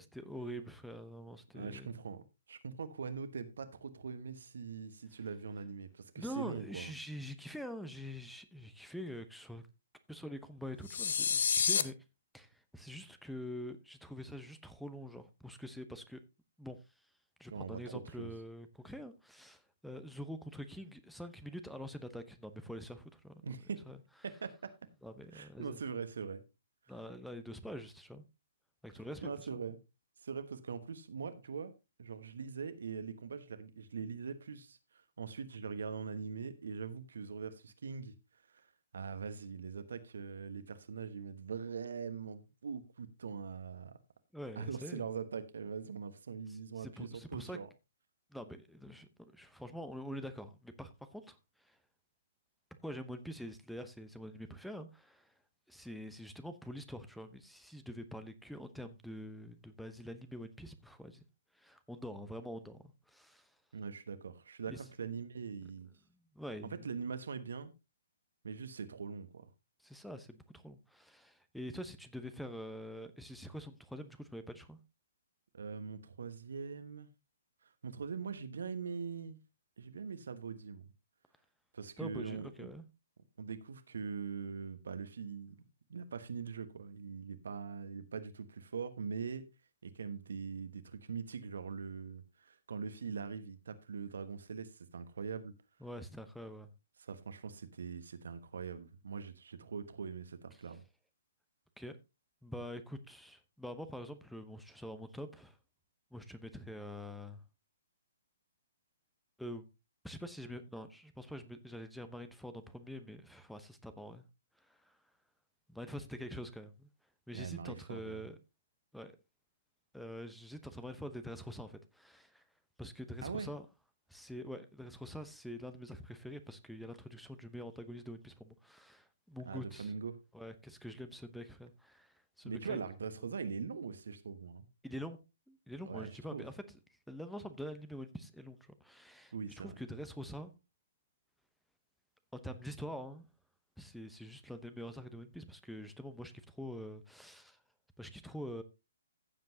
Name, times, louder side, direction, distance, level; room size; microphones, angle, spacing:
voice 1, 0.1-1.9 6.2-9.6 10.1-11.9 12.3-16.2 16.6-16.8 17.4-23.4 23.9-24.0 25.0-25.8 26.9-28.2 28.8-29.3 44.3-45.1 46.5-47.6 48.3-51.8 52.8-55.3 55.7-61.2 61.5-63.5 64.7-64.8 66.3-66.9 69.8-74.8 82.0-82.8 95.8-96.7 101.8-102.0 102.4-105.6 106.1-107.4 109.4-109.7 110.0-114.2 114.6-115.0 115.7-116.9 117.3-118.4 118.9-119.1 119.9-122.4 122.8-123.6 124.1-129.9 130.3-132.8 134.8-135.2 135.5-136.6 137.1-140.5 142.3-143.3 143.8-147.6 148.0-148.6, equal, ahead, 0.9 m, -46 dB
voice 2, 1.5-2.2 2.5-6.9 17.5-18.3 23.4-23.8 24.2-24.7 25.3-26.4 29.2-29.8 30.2-31.7 32.0-38.1 38.9-44.0 44.6-47.7 63.7-65.9 66.6-67.7 68.4-69.5 75.5-77.1 77.8-79.4 79.8-80.9 81.7-82.7 83.4-85.6 85.9-89.4 89.8-95.5 97.0-100.8 117.3-118.2 123.2-123.5 129.4-130.2 132.4-134.7 135.9-136.5 139.3-139.7, right 6 dB, 65° right, 1.3 m, -42 dB
sound 1, 10.9-11.8, left 6 dB, 60° left, 0.8 m, -29 dB
15.0 x 7.5 x 2.8 m
figure-of-eight pair, 125°, 0 cm